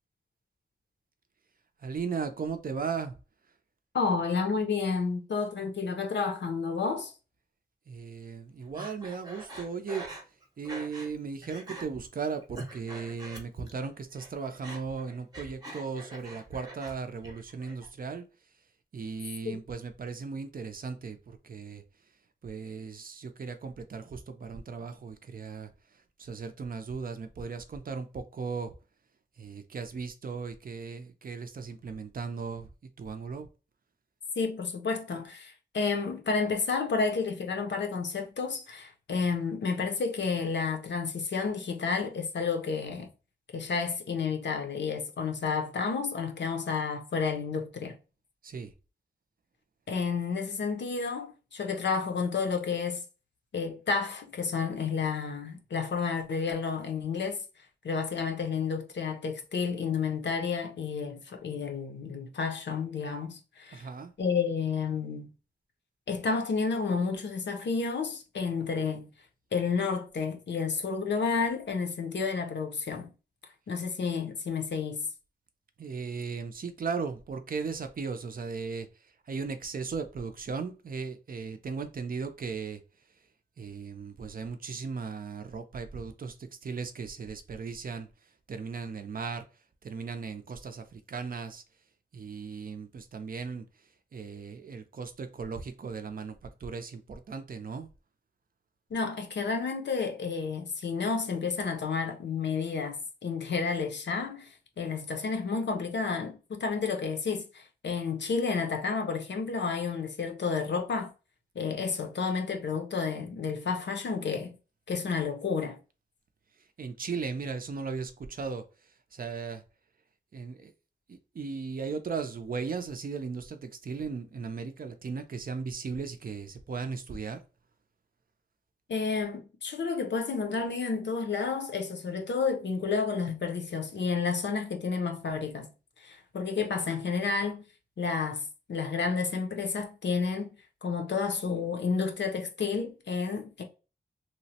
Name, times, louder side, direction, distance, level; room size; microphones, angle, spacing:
voice 1, 1.8-3.1 7.9-10.1 10.6-18.2 18.9-21.8 22.4-28.7 29.4-32.7 33.0-33.5 48.4-48.7 63.7-64.1 75.8-82.8 83.6-88.1 88.5-89.4 89.8-91.6 92.1-93.7 94.1-97.9 116.8-118.7 119.1-119.6 120.3-120.7 121.1-127.4, right 5 dB, 55° right, 0.4 m, -37 dB
voice 2, 3.9-7.1 34.4-43.1 43.5-48.0 49.9-53.0 53.5-57.4 57.8-63.9 64.2-65.3 66.1-69.1 69.5-73.1 73.7-75.1 98.9-111.1 111.5-114.5 114.9-115.8 128.9-135.7 136.0-137.7 138.0-143.6, left 5 dB, 75° left, 0.6 m, -31 dB
Breathing, 8.8-11.1 11.4-11.9 12.3-13.9 14.1-17.0 17.2-17.9, right 2 dB, 20° right, 0.7 m, -44 dB
3.0 x 2.0 x 2.7 m
wide cardioid pair, 130°, 18 cm